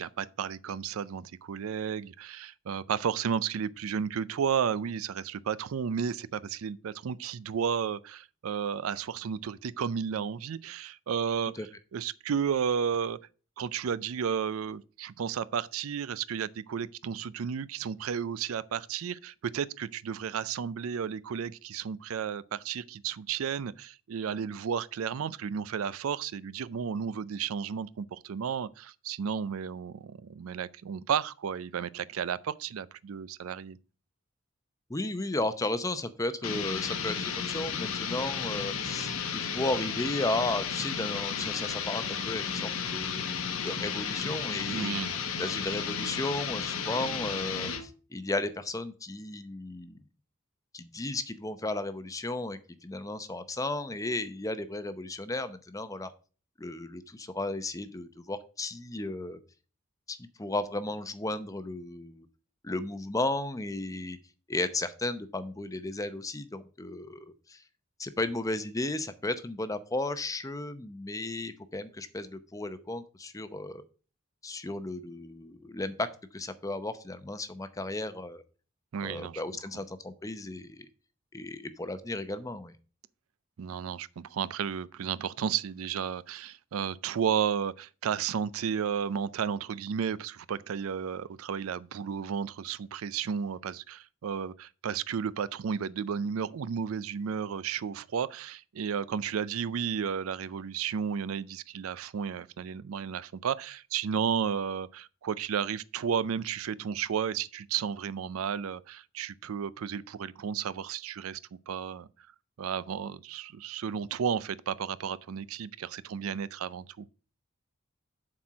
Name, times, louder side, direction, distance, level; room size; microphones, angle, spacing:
voice 1, 0.0-11.5 11.9-13.2 13.6-33.8 44.7-45.2 78.9-79.4 83.6-111.4 111.7-112.1 112.6-117.1, right 7 dB, 80° right, 0.4 m, -33 dB
voice 2, 34.9-43.2 43.6-44.9 45.4-50.0 50.7-56.1 56.6-59.4 60.1-62.3 62.6-64.2 64.5-67.6 68.0-73.8 74.4-76.1 76.3-78.4 79.0-80.9 81.3-82.7, left 2 dB, 15° left, 0.6 m, -34 dB
sound 1, 36.4-47.9, left 6 dB, 80° left, 1.2 m, -33 dB
7.5 x 4.4 x 6.1 m
head